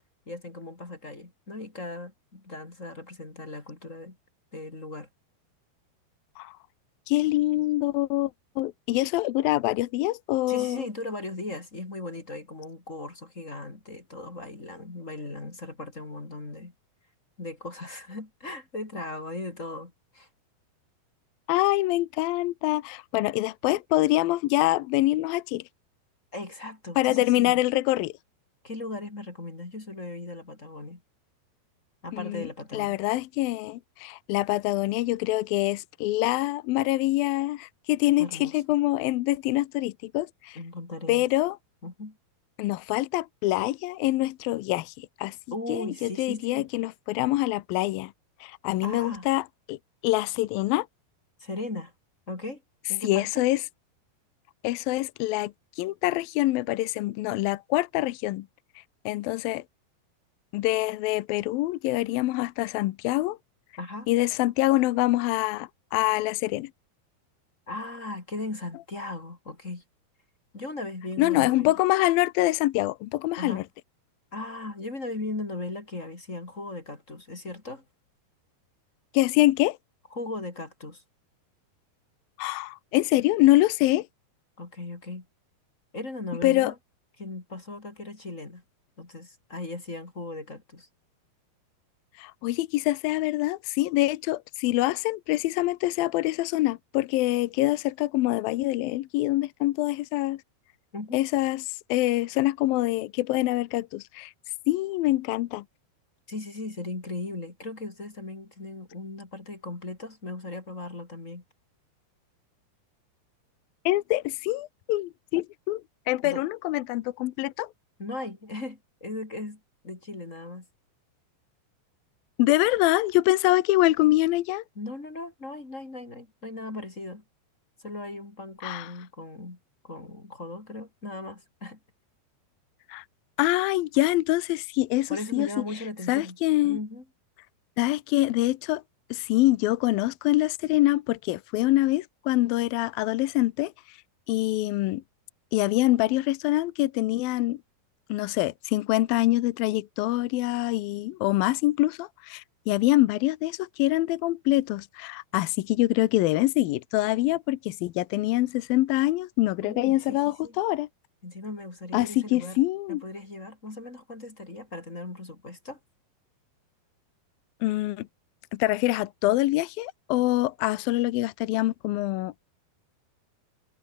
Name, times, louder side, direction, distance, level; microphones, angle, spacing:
voice 1, 0.3-4.2 4.5-5.1 10.5-16.7 17.4-20.3 26.3-27.6 28.6-31.0 32.0-33.0 38.2-38.6 40.5-41.2 41.8-42.2 45.5-46.7 48.8-49.3 51.4-51.9 52.3-52.6 52.9-53.4 63.8-64.1 67.7-69.8 70.5-71.8 73.4-73.6 74.3-77.8 80.1-81.0 84.6-85.2 85.9-86.8 87.2-88.6 89.0-90.9 100.9-101.2 106.3-111.4 116.2-116.4 118.0-120.7 124.7-127.2 127.8-129.6 129.8-131.8 135.1-136.4 136.6-137.0 159.6-160.6 161.2-162.6 162.9-165.8, left 2 dB, 20° left, 2.8 m, -37 dB
voice 2, 7.1-8.3 8.6-10.9 21.5-25.6 27.0-28.1 32.1-40.6 41.1-41.6 42.6-45.4 45.7-48.1 48.4-49.8 50.0-50.9 53.0-53.6 54.6-58.5 59.1-59.6 60.5-63.4 64.1-66.7 71.2-73.6 79.1-79.8 82.4-84.1 86.4-86.7 92.2-100.4 101.1-104.3 104.7-105.6 113.9-117.7 122.4-124.6 128.6-128.9 132.9-133.0 133.4-135.5 136.1-136.8 137.8-138.8 139.1-144.0 144.3-145.0 145.5-147.6 148.1-160.9 161.9-163.0 167.6-168.1 168.5-172.3, left 17 dB, 75° left, 2.4 m, -25 dB
omnidirectional pair, 4.7 m